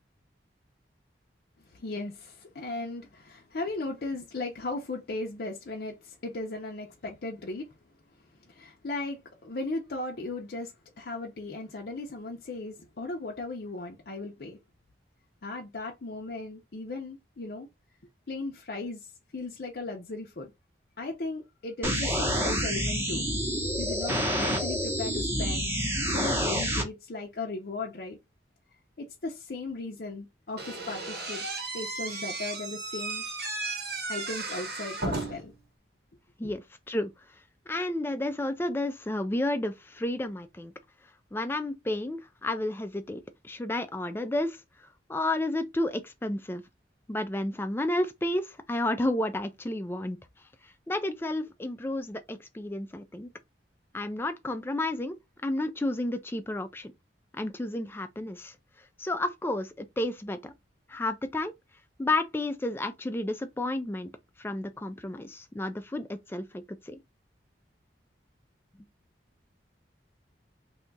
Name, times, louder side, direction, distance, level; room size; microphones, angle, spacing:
voice 1, 1.7-7.7 8.5-14.6 15.4-17.7 18.3-19.0 19.3-20.5 21.0-23.3 23.8-25.7 26.0-28.2 29.0-31.5 31.7-33.2 34.1-35.5, left 2 dB, 55° left, 0.5 m, -37 dB
sound 1, 21.8-26.8, equal, 10° right, 0.7 m, -28 dB
Slam / Squeak, 30.6-35.5, right 3 dB, 60° right, 0.9 m, -35 dB
voice 2, 36.4-37.1 37.7-40.7 41.3-44.6 45.1-46.6 47.1-50.2 50.9-53.3 53.9-55.2 55.4-56.9 57.3-58.6 59.0-60.5 60.9-61.5 62.0-64.1 64.4-67.0, left 1 dB, 10° left, 0.3 m, -31 dB
2.8 x 2.2 x 3.9 m
head